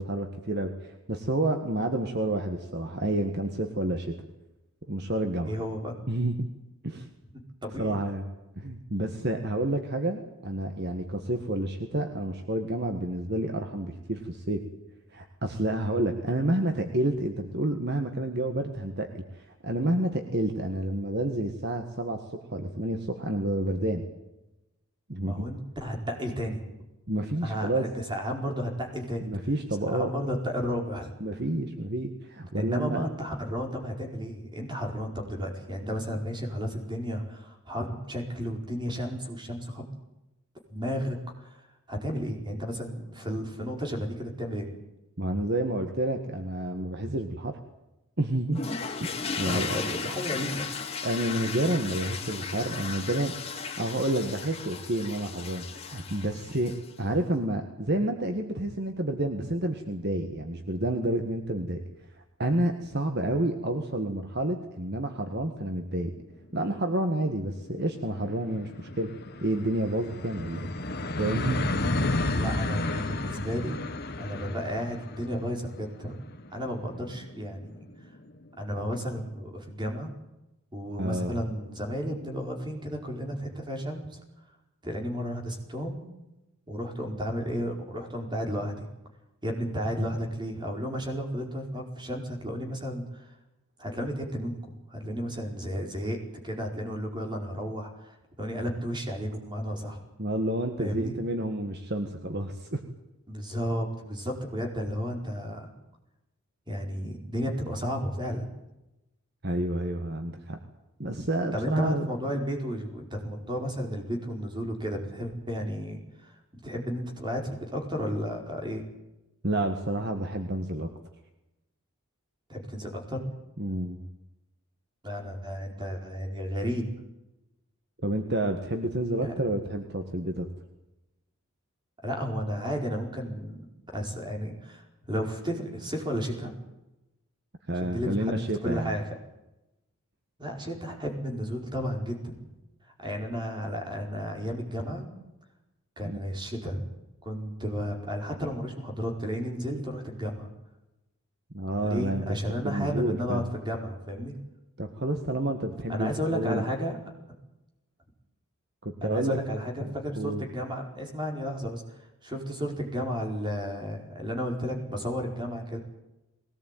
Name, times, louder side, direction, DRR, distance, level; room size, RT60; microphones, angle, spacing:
voice 1, 0.0-4.1 4.9-5.5 6.1-6.5 6.8-7.1 7.7-8.2 8.6-14.6 15.1-22.2 22.5-24.0 25.1-25.4 27.1-27.8 29.2-30.1 31.2-33.1 45.2-47.6 48.2-48.6 49.0-49.8 51.0-53.3 53.6-56.7 57.0-61.8 62.4-66.1 66.5-69.1 69.4-70.7 71.2-71.7 81.0-81.3 100.2-102.8 109.4-110.6 111.0-112.1 119.4-120.9 123.6-124.0 128.0-130.5 137.7-139.0 146.0-146.2 151.5-152.4 152.6-153.4 154.8-156.6 158.8-159.4 160.1-160.4, right 1 dB, 45° right, 6 dB, 1.7 m, -29 dB
voice 2, 5.5-6.0 7.6-8.0 25.2-26.6 27.4-29.3 29.9-31.1 32.5-39.8 40.7-44.7 49.4-50.6 72.3-73.8 74.2-76.2 76.5-77.8 78.6-80.1 80.7-84.2 84.8-86.1 86.7-88.9 89.4-93.3 93.8-96.2 96.4-100.0 100.8-101.1 103.3-105.7 106.7-108.5 111.5-118.8 122.5-123.2 125.0-126.9 129.2-129.3 132.0-133.6 133.9-136.5 137.7-139.1 140.4-142.4 142.8-145.1 146.0-146.8 147.2-150.5 151.8-154.4 155.9-157.0 159.0-165.8, equal, 20° right, 2 dB, 4.8 m, -33 dB
sound 1, 48.5-57.0, left 5 dB, 25° left, 2.7 m, -36 dB
sound 2, 66.2-66.3 66.6-66.7 66.9-78.4, left 2 dB, 45° left, 1.6 m, -33 dB
21.5 x 18.5 x 9.2 m, 0.96 s
head